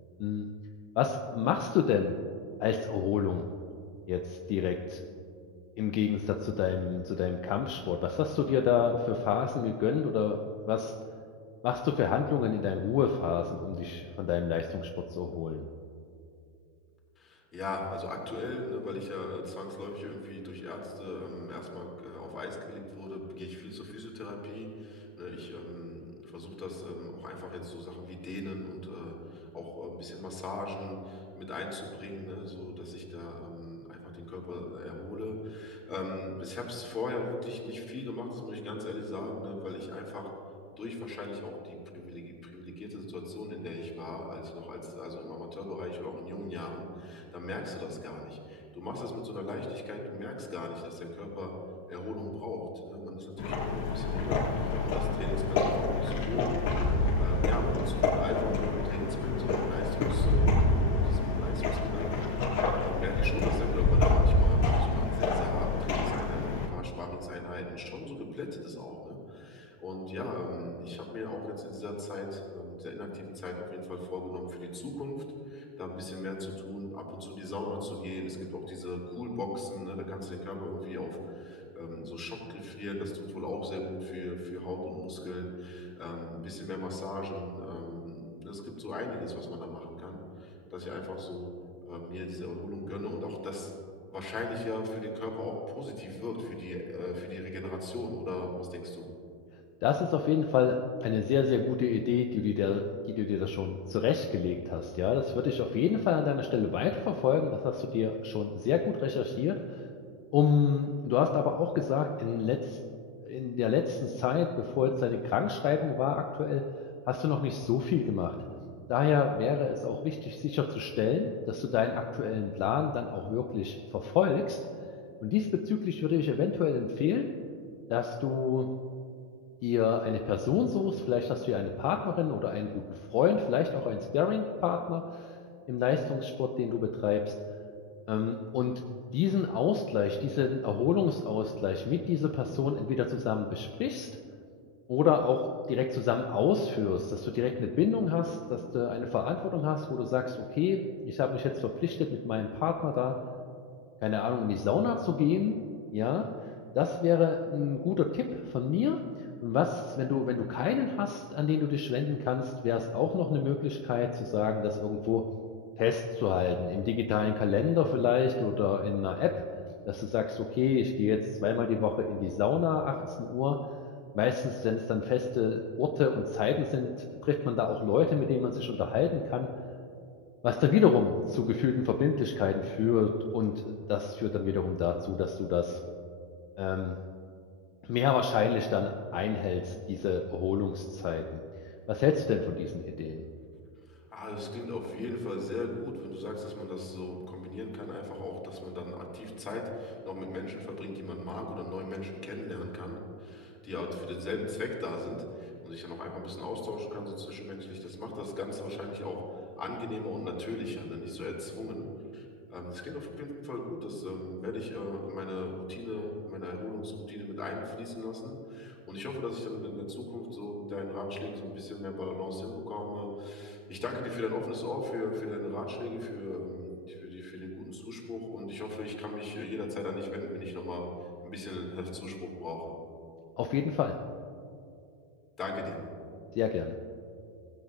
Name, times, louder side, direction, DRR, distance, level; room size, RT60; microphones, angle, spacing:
voice 1, 1.0-2.2 2.6-3.5 4.1-5.0 5.8-10.4 10.7-11.0 11.6-15.7 99.8-109.9 110.3-112.8 113.2-116.6 117.1-118.3 118.9-124.6 125.2-127.3 127.9-128.7 129.6-135.4 135.7-137.3 138.1-138.7 139.1-144.1 144.9-153.1 154.0-155.6 155.9-165.2 165.8-169.3 169.9-173.6 174.1-176.9 177.2-179.5 180.4-185.8 186.6-187.0 187.9-191.4 191.9-193.3 233.4-234.0 236.3-236.8, left 8 dB, 55° left, 5 dB, 0.7 m, -29 dB
voice 2, 17.2-40.3 40.7-51.5 51.9-56.5 57.2-91.5 91.8-93.7 94.1-99.1 193.9-211.9 212.1-232.7 235.4-235.8, left 2 dB, 30° left, -1 dB, 3.1 m, -38 dB
sound 1, 53.4-66.7, left 3 dB, 70° left, 2.7 m, -27 dB
16.5 x 15.5 x 2.6 m, 2.5 s
supercardioid pair, 120°, 0 cm